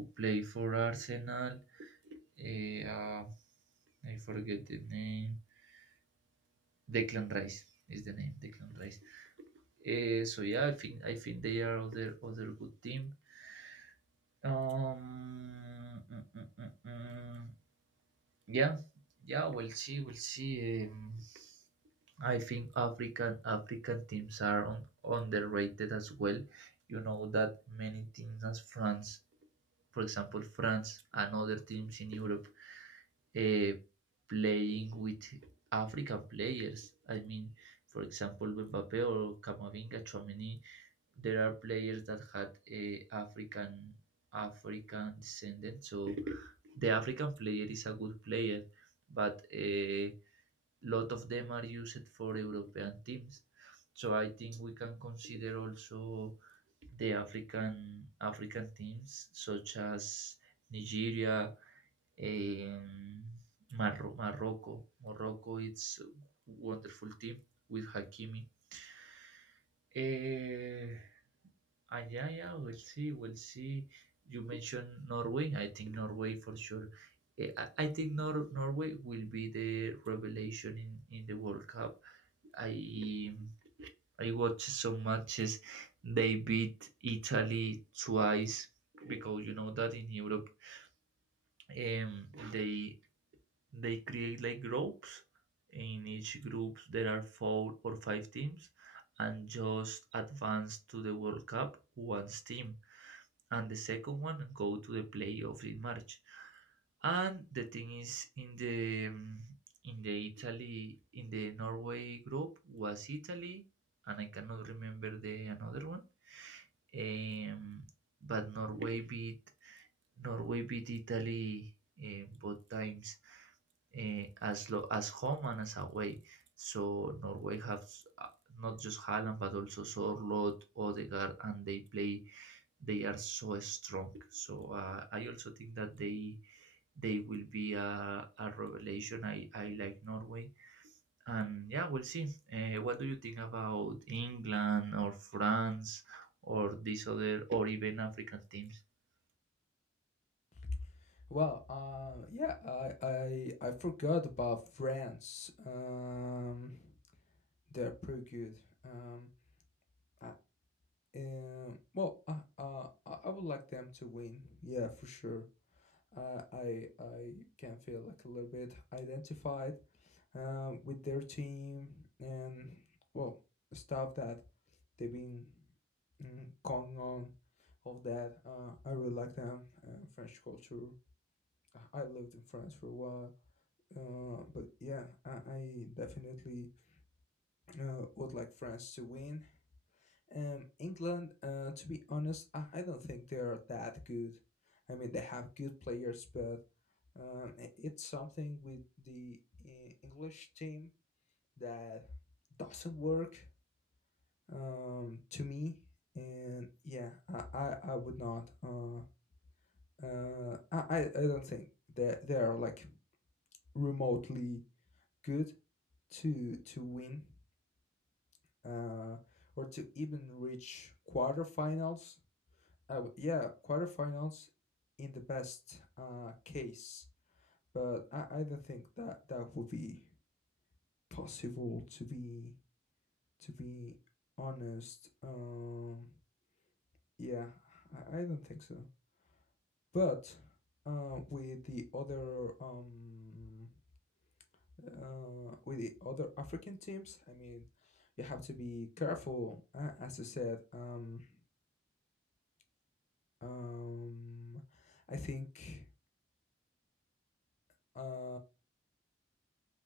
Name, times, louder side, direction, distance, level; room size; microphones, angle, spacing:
voice 1, 0.0-3.3 4.0-5.4 5.6-5.9 6.9-7.6 7.9-9.3 9.8-13.9 14.4-17.5 18.5-18.8 19.2-21.6 22.2-29.2 29.9-33.0 33.3-33.8 34.3-40.9 41.2-43.9 44.3-50.1 50.8-56.6 56.9-60.3 60.7-61.8 62.2-63.4 63.7-67.4 67.7-68.4 68.7-69.5 69.9-71.1 71.9-77.1 77.4-82.2 82.5-83.5 83.8-83.9 84.2-88.7 88.9-90.9 91.7-92.9 93.7-95.2 95.7-101.7 102.0-103.2 103.5-106.6 107.0-109.5 109.8-113.6 114.0-116.6 116.9-117.8 118.2-119.4 119.6-119.9 120.2-121.7 122.0-123.5 123.9-140.8 141.3-148.8, right 4 dB, 80° right, 0.5 m, -38 dB
voice 2, 151.3-156.9 157.7-158.5 158.8-159.3 160.2-160.3 161.1-165.4 166.1-169.7 170.0-172.8 173.1-173.3 173.7-174.4 175.0-175.6 176.2-177.3 177.8-180.9 181.7-183.3 183.9-186.7 187.7-189.5 190.3-194.4 194.9-196.6 197.2-200.9 201.6-202.0 202.6-203.4 204.5-205.8 206.1-209.0 210.0-211.7 212.0-213.0 213.7-214.6 215.2-215.5 216.1-217.3 218.6-219.2 219.6-222.1 222.9-224.5 225.0-227.0 227.7-230.1 231.1-232.5 233.4-234.0 234.4-235.0 235.2-236.1 237.2-238.9 239.9-240.5 240.9-243.7 244.8-247.6 248.0-251.3 253.4-255.9 257.9-258.4, left 3 dB, 40° left, 0.5 m, -41 dB
3.3 x 2.5 x 2.3 m
head